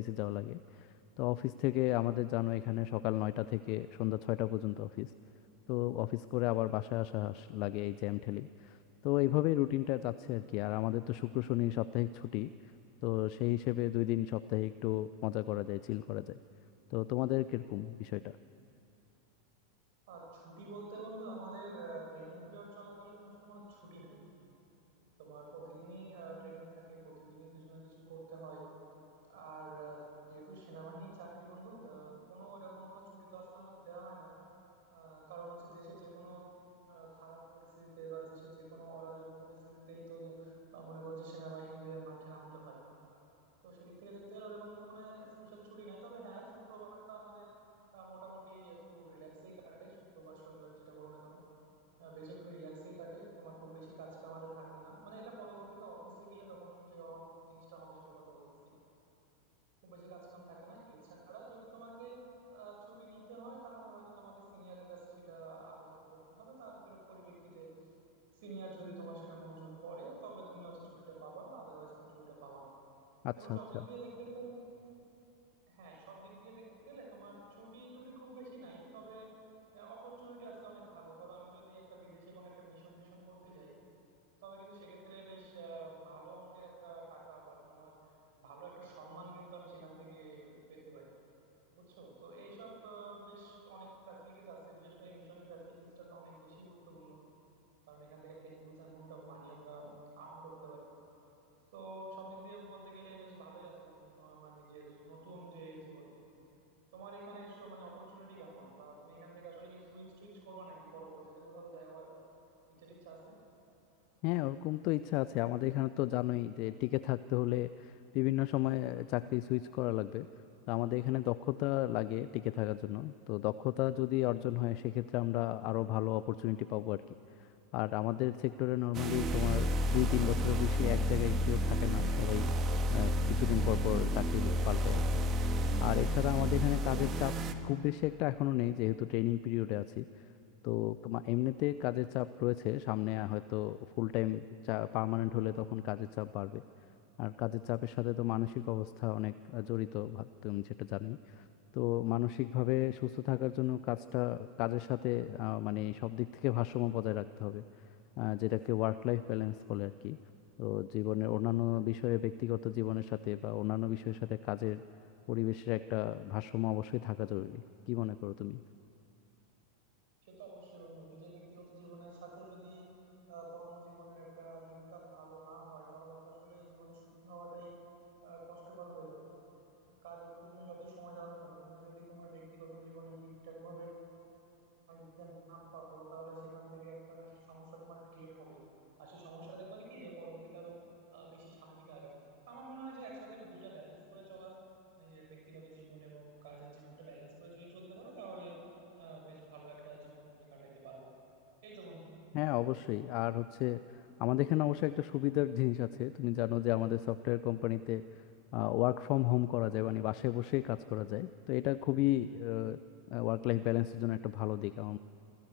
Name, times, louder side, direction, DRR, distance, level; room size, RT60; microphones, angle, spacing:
voice 1, 0.0-5.1 5.7-8.8 9.0-12.5 13.0-16.4 16.9-18.3 73.2-73.6 114.2-120.3 120.7-127.0 127.4-132.5 132.9-135.5 135.8-137.4 137.6-140.2 140.6-146.6 147.2-151.4 151.7-157.6 158.2-160.2 160.6-164.8 165.3-168.6 202.3-208.2 208.5-212.8 213.1-215.0, left 16 dB, 50° left, 15 dB, 0.5 m, -33 dB
voice 2, 20.1-24.2 24.9-28.7 29.3-30.0 30.3-34.3 34.9-36.5 36.9-42.8 43.6-47.5 47.9-51.4 52.0-58.7 59.8-62.2 62.5-67.7 68.3-72.7 73.4-74.8 75.7-79.3 79.7-83.7 84.4-88.0 88.4-91.1 91.7-97.2 97.9-100.9 101.7-106.1 106.9-112.1 112.7-113.4 170.3-172.9 173.3-177.8 178.2-179.3 179.8-183.9 184.9-188.6 189.0-190.8 191.1-194.6 195.0-198.6 199.0-201.1 201.6-202.1, right 3 dB, 60° right, -1 dB, 5.7 m, -50 dB
sound 1, 128.9-137.5, equal, 35° right, 1.7 m, -31 dB
27.0 x 16.0 x 8.2 m, 2.9 s
figure-of-eight pair, 90°, 0 cm